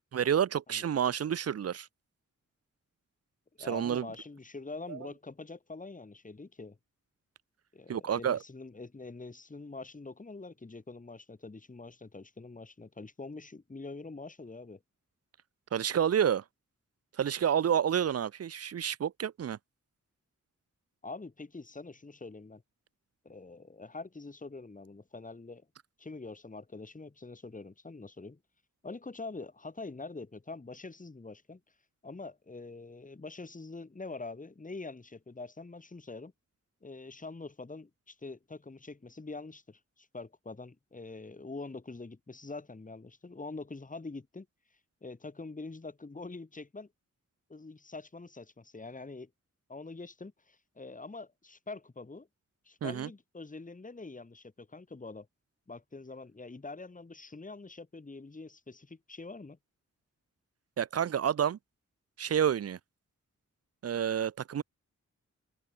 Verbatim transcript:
Veriyorlar, çok Hani kişinin maaşını düşürdüler. Sen ya abi onları maaşını düşürdüğü adam Burak kapacak falan yani şey değil ki. yok aga, En-Nesyri'nin En-Nesyri'nin maaşını da okumadılar ki. Ceko'nun maaşına, Tadic'in maaşına, Talisca'nın maaşına. Talisca on beş milyon euro maaş alıyor abi. Talisca alıyor. Talisca alıyor, alıyor da ne yapıyor? Hiçbir hiç bok yapmıyor. Abi peki sana şunu söyleyeyim ben. Ee, herkese soruyorum ben bunu. Fenerli kimi görsem arkadaşım hepsine soruyorum. Sen ne sorayım? Ali Koç abi hatayı nerede yapıyor? Tamam başarısız bir başkan. Ama e, başarısızlığı ne var abi? Neyi yanlış yapıyor dersen ben şunu sayarım. E, Şanlıurfa'dan işte takımı çekmesi bir yanlıştır. Süper Kupa'dan e, U on dokuzda gitmesi zaten bir yanlıştır. U on dokuzda hadi gittin. E, takım birinci dakika gol yiyip çekmen saçmanın saçması. Yani hani onu geçtim. E, ama Süper Kupa bu. Hı Süper hı. Lig özelliğinde neyi yanlış yapıyor kanka bu adam? Baktığın zaman ya idari anlamda şunu yanlış yapıyor diyebileceğin spesifik bir şey var mı? Ya kanka adam şey oynuyor. Ee, takımı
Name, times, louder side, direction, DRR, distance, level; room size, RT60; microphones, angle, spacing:
voice 1, 0.1-1.9 3.6-4.1 4.9-5.0 7.9-8.4 15.7-16.4 17.2-19.6 52.8-53.1 60.8-61.6 62.2-62.8 63.8-64.6, right 9 dB, 55° right, 0.5 m, -29 dB
voice 2, 3.6-6.8 7.7-14.8 21.0-22.6 23.2-25.6 26.0-28.4 28.8-31.6 32.0-36.3 36.8-44.5 45.0-46.9 47.5-49.3 49.7-52.3 52.6-55.3 55.7-59.6, left 3 dB, 25° left, 2.7 m, -45 dB
open air
wide cardioid pair, 140°, 30 cm